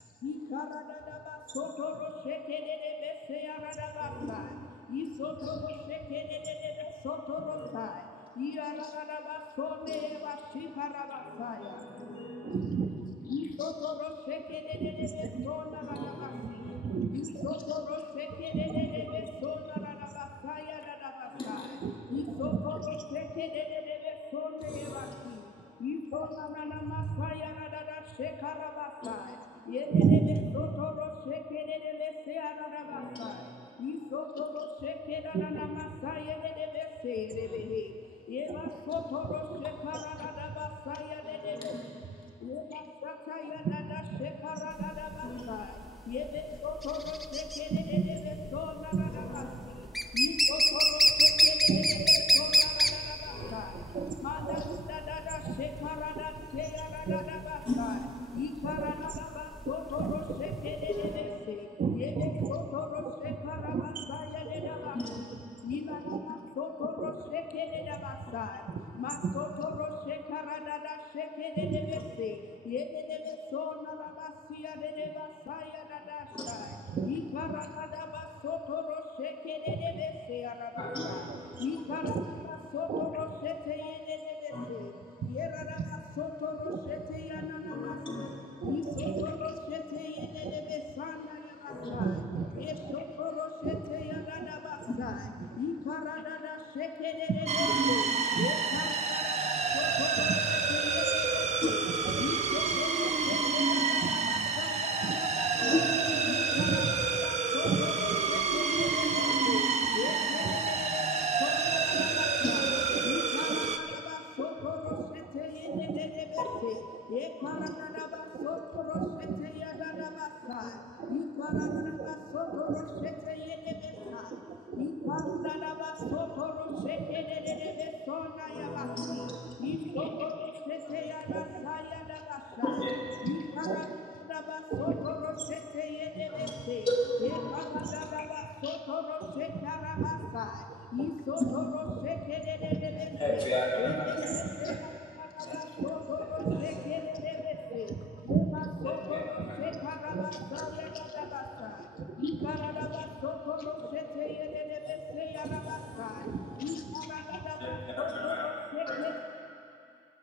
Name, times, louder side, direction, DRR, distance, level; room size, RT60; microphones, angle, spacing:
voice 1, 0.2-0.8 1.3-4.4 4.9-8.0 8.4-11.5 13.3-15.7 17.1-19.6 20.4-20.9 21.5-21.6 22.1-25.0 25.8-29.2 29.7-33.3 33.8-37.8 38.3-41.7 42.4-42.6 43.0-43.4 43.7-45.1 45.5-45.6 46.1-48.7 50.1-53.0 53.5-53.7 54.2-54.6 54.9-58.0 58.3-61.6 61.9-63.7 64.1-65.0 65.6-66.0 66.6-68.6 69.0-72.4 72.7-73.7 74.5-75.1 75.5-75.6 76.1-76.2 76.5-76.7 77.0-80.8 81.6-82.2 82.7-84.2 84.4-84.8 85.3-85.8 86.2-88.0 88.7-91.3 91.9-92.1 92.6-94.6 95.0-95.1 95.6-98.0 98.4-100.3 100.7-101.8 102.2-105.7 106.3-106.8 107.2-109.7 109.9-112.1 112.5-112.6 113.0-113.6 114.1-114.9 115.3-116.1 116.3-116.7 117.1-117.7 117.9-118.1 118.4-118.6 118.9-119.0 119.4-120.6 121.1-121.7 122.1-123.5 123.8-123.9 124.8-128.3 128.7-128.9 129.6-132.7 133.2-133.8 134.3-135.3 135.7-136.8 137.2-140.5 140.9-143.4 143.8-144.7 145.5-147.9 148.3-150.9 151.1-151.4 152.2-155.6 156.0-156.1 156.6-159.2, left 6 dB, 85° left, 6 dB, 0.9 m, -37 dB
voice 2, 4.0-4.5 7.5-7.7 9.9-10.1 11.2-12.6 15.8-16.7 21.2-21.7 24.6-25.4 29.0-29.1 32.8-33.4 37.4-37.6 41.2-41.8 45.2-45.4 49.0-49.8 53.3-53.5 57.6-58.0 60.9-61.2 64.6-65.2 71.9-72.0 76.3-76.5 80.8-81.2 81.7-81.8 84.5-84.7 87.7-88.3 91.7-91.9 97.6-97.7 101.3-101.7 105.5-105.9 109.1-109.3 112.4-112.7 116.4-116.5 117.4-117.5 120.6-120.7 124.0-124.1 128.5-129.3 130.8-131.0 132.6-132.9 136.3-136.5 136.8-137.5 142.9-144.3 145.4-145.6 146.5-146.8 148.8-149.7 150.7-150.9 151.1-152.1 152.6-153.0 153.8-153.9 154.8-154.9 155.6-156.8 157.6-158.5 158.9-159.2, left 1 dB, 35° left, -3 dB, 2.8 m, -37 dB
voice 3, 12.4-12.9 14.8-15.5 15.9-16.1 16.4-17.5 18.5-18.9 19.1-19.2 21.8-22.6 26.8-27.3 29.9-30.6 35.3-35.7 37.5-37.6 38.5-38.6 39.2-39.6 39.9-40.5 43.6-43.8 44.1-44.2 47.7-48.0 48.9-49.1 51.7-52.0 53.4-53.5 53.8-54.8 55.3-55.5 57.1-57.2 58.6-59.2 60.0-60.1 60.4-60.6 61.8-62.5 63.0-63.3 63.6-64.0 64.5-64.7 65.7-66.2 67.0-67.1 67.7-67.8 68.7-68.8 69.1-69.3 71.6-71.8 76.9-77.5 79.7-79.8 81.6-82.2 82.9-83.1 85.2-85.3 85.6-85.9 86.6-86.8 87.3-87.5 88.6-89.2 90.2-90.5 91.9-92.9 93.6-93.8 94.1-94.9 98.3-98.5 100.1-100.3 102.0-102.2 102.5-102.8 103.0-103.4 103.7-104.1 105.0-105.2 106.5-106.9 107.6-107.8 108.1-108.2 108.8-108.9 110.0-110.1 110.4-110.5 111.9-112.1 112.9-113.1 113.4-113.6 114.9-115.0 115.6-116.0 117.5-117.8 118.3-118.6 118.9-119.4 119.7-120.1 121.0-122.1 122.5-123.1 124.3-124.4 124.7-125.5 126.0-126.2 126.6-127.1 127.4-127.7 129.6-130.2 131.3-131.6 133.6-133.8 134.7-135.0 135.4-135.5 137.7-137.9 139.5-139.6 139.9-140.1 141.0-141.1 142.6-142.7 144.2-144.8 145.8-145.9 146.4-146.6 148.3-148.4 149.4-149.5 150.1-150.7 151.9-152.5 152.8-152.9 154.2-154.3 155.4-155.6 156.2-156.4 157.3-157.4, right 5 dB, 70° right, 5 dB, 1.1 m, -34 dB
sound 1, 44.8-61.1, equal, ahead, 0.6 m, -27 dB
sound 2, 97.5-113.8, right 5 dB, 50° right, 0.8 m, -29 dB
23.0 x 11.5 x 3.5 m, 2.5 s
wide cardioid pair, 120°, 14 cm